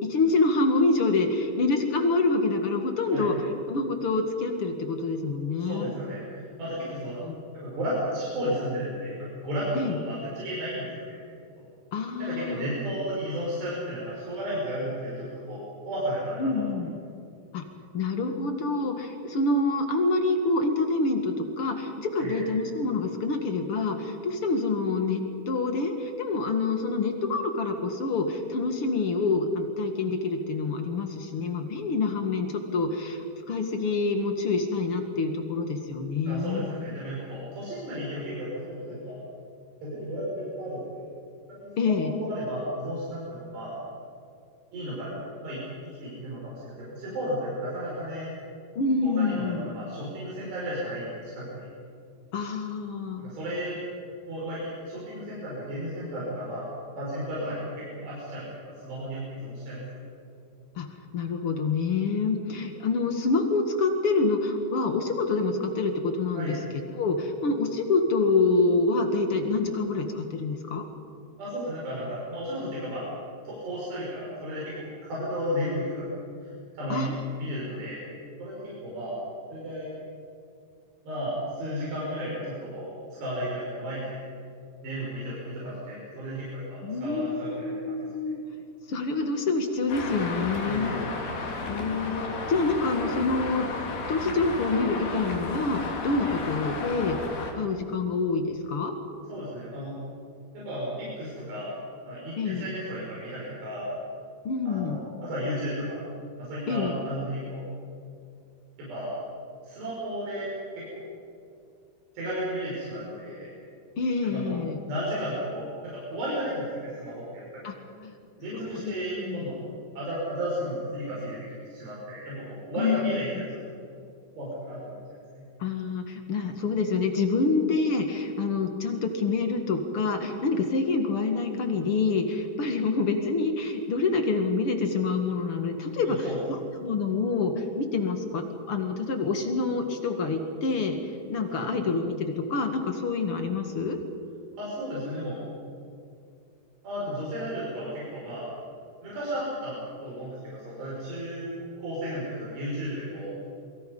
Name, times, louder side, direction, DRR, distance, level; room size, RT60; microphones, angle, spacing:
voice 1, 0.0-3.4 3.7-5.9 7.2-7.4 9.7-10.0 11.9-12.7 16.4-16.9 17.5-36.7 41.8-42.1 48.8-49.7 52.3-53.3 60.8-60.9 61.1-70.8 76.9-77.2 86.8-88.4 88.9-91.0 91.7-93.7 94.1-97.2 97.5-98.9 102.4-102.7 104.4-105.0 106.7-107.0 114.0-114.8 117.6-117.8 118.0-118.1 118.5-119.4 122.8-123.2 125.6-141.0 141.3-144.0, left 3 dB, 45° left, 5 dB, 1.9 m, -27 dB
voice 2, 5.6-6.2 6.6-7.2 7.5-11.1 12.2-16.7 22.2-22.4 36.3-39.2 39.8-41.1 41.6-41.9 42.2-43.8 44.7-45.1 45.4-48.3 49.0-51.7 53.2-53.8 54.3-56.7 57.0-59.8 66.3-66.6 71.4-73.0 73.4-76.1 76.7-77.1 77.4-78.0 78.4-79.2 79.5-79.9 81.0-84.2 84.8-88.0 90.6-91.0 96.2-96.3 99.3-100.0 100.5-101.7 102.1-103.9 104.6-106.0 106.4-107.6 108.8-109.1 109.6-110.5 110.8-111.0 112.1-113.5 114.2-117.6 118.4-119.6 119.9-123.8 124.4-125.0 125.3-125.4 136.1-136.4 141.5-141.7 144.6-145.4 146.8-148.5 149.0-149.8 150.0-151.5 151.8-153.3, equal, 85° right, -8 dB, 8.3 m, -33 dB
Traffic noise roadway noise, 89.9-97.5, left 3 dB, 75° left, 4.7 m, -33 dB
27.5 x 24.0 x 5.6 m, 2.5 s
omnidirectional pair, 4.7 m